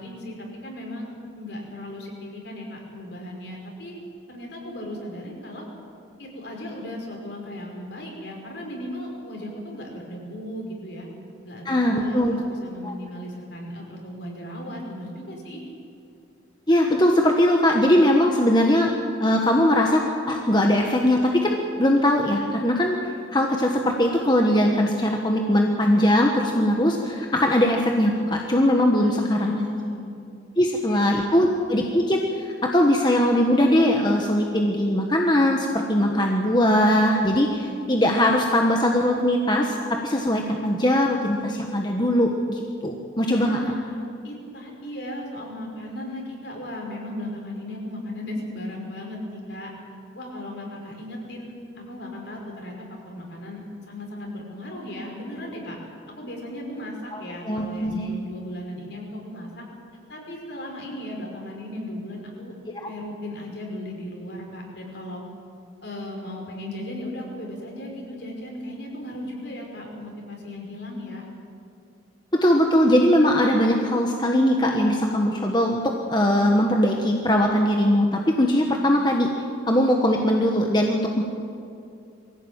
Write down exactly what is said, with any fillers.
sih, tapi kan memang nggak terlalu signifikan ya Kak perubahannya. Tapi ternyata aku baru sadarin kalau itu aja udah suatu langkah yang baik ya, karena minimal wajahku tuh nggak berdebu gitu ya, nggak Ah, tebal, betul terus bisa meminimalisirkan, eee, pertumbuhan jerawat, bener juga sih. Ya betul seperti itu, Kak. Jadi memang sebenarnya, eee, kamu merasa, "Ah, nggak ada efeknya," tapi kan belum tahu ya, karena kan hal kecil seperti itu kalau dijalankan secara komitmen panjang terus-menerus akan ada efeknya kok, Kak, cuma memang belum sekarang aja. Jadi setelah itu coba dikit-dikit atau bisa yang lebih mudah deh, eee, selipin di makanan seperti makan buah. Jadi tidak harus tambah satu rutinitas, tapi sesuaikan aja rutinitas yang ada dulu gitu. Mau coba nggak, Kak? Itu tadi ya, soal makanan lagi Kak, wah memang belakangan ini aku makanannya sembarang banget nih Kak. Wah kalau nggak Kakak ingetin, aku nggak akan tahu tuh ternyata faktor makanan sangat-sangat berpengaruh ya, beneran deh Kak. Aku biasanya tuh masak ya, Oke kalau kayak oke. sebelum dua bulanan ini aku aku masak, tapi selama ini ya, belakangan ini dua bulan aku tuh Iya. kayak rutin aja beli di luar Kak, dan kalau, eee, mau pengen jajan ya udah aku bebas aja gitu jajan, kayaknya tuh ngaruh juga ya Kak, motivasi yang hilang ya. Betul betul. Jadi memang ada banyak hal sekali nih, Kak, yang bisa kamu coba untuk, eee, memperbaiki perawatan dirimu. Tapi kuncinya pertama tadi, kamu mau komitmen dulu dan untuk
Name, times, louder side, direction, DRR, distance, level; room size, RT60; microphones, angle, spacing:
voice 1, 0.0-4.0 4.3-5.7 6.2-11.1 11.4-15.7 29.0-30.1 30.6-31.4 43.2-49.7 50.1-55.8 56.2-59.6 60.1-62.5 62.9-65.2 65.8-71.3, left 1 dB, 60° left, 0 dB, 5.3 m, -36 dB
voice 2, 11.6-12.4 12.8-12.9 16.7-18.9 19.2-29.5 30.6-39.8 40.0-43.6 57.1-58.1 62.8-62.9 72.3-79.3 79.7-81.2, left 1 dB, 20° left, 1 dB, 1.3 m, -20 dB
23.5 x 16.0 x 8.9 m, 2.6 s
head